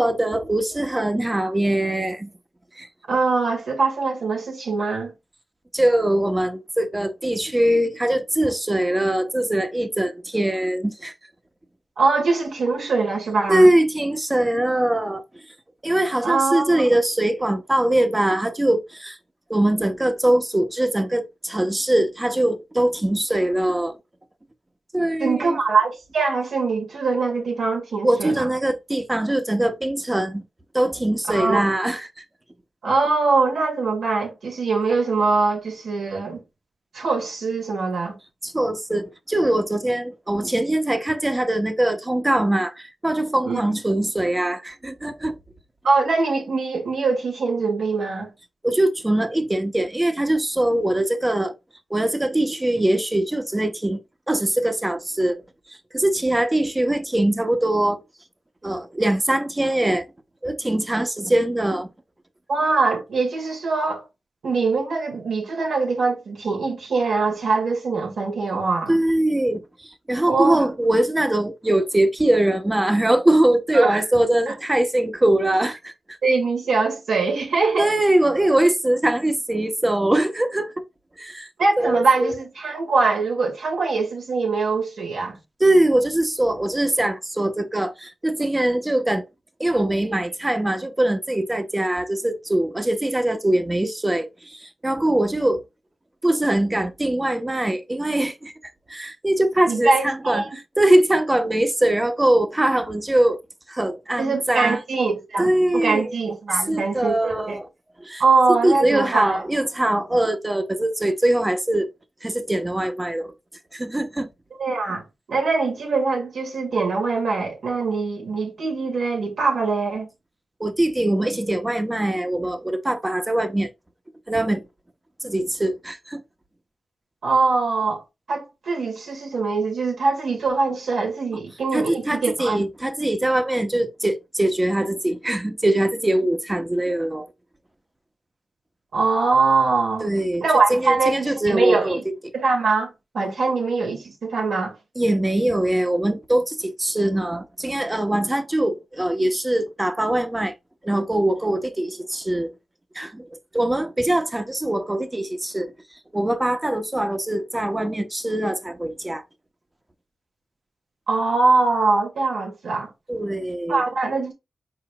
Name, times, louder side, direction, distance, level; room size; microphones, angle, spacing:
voice 1, 0.0-2.3 2.7-2.9 5.7-11.1 13.5-15.4 15.8-19.2 19.5-24.0 24.9-25.6 28.0-30.4 30.7-32.2 38.4-45.4 48.6-51.5 51.9-55.4 55.7-58.0 58.6-60.0 60.4-61.9 68.9-76.2 77.8-80.8 81.2-81.5 81.8-82.4 85.6-89.3 89.6-95.6 96.2-103.4 103.7-104.8 105.4-106.1 106.5-107.7 108.0-108.2 108.5-111.9 112.2-113.3 113.7-114.3 120.6-123.7 124.3-124.6 125.2-126.2 131.7-137.3 140.0-140.4 140.7-142.0 145.0-150.5 150.8-152.5 152.9-153.3 153.5-155.7 156.1-159.2 163.1-163.8, right 1 dB, 20° right, 0.8 m, -22 dB
voice 2, 3.1-5.1 12.0-13.7 16.2-16.8 25.2-28.5 31.3-31.7 32.8-36.4 36.9-38.2 43.4-43.7 45.8-48.3 62.5-64.0 64.4-68.9 70.3-70.6 73.7-74.0 76.2-77.9 81.6-85.4 99.7-100.5 104.2-107.6 108.2-109.4 114.6-115.0 115.3-120.1 127.2-128.0 128.3-132.6 138.9-140.1 140.4-142.0 142.3-144.8 161.1-162.9 163.7-164.3, right 4 dB, 90° right, 2.1 m, -22 dB
4.8 x 4.7 x 2.2 m
wide cardioid pair, 90°, 0 cm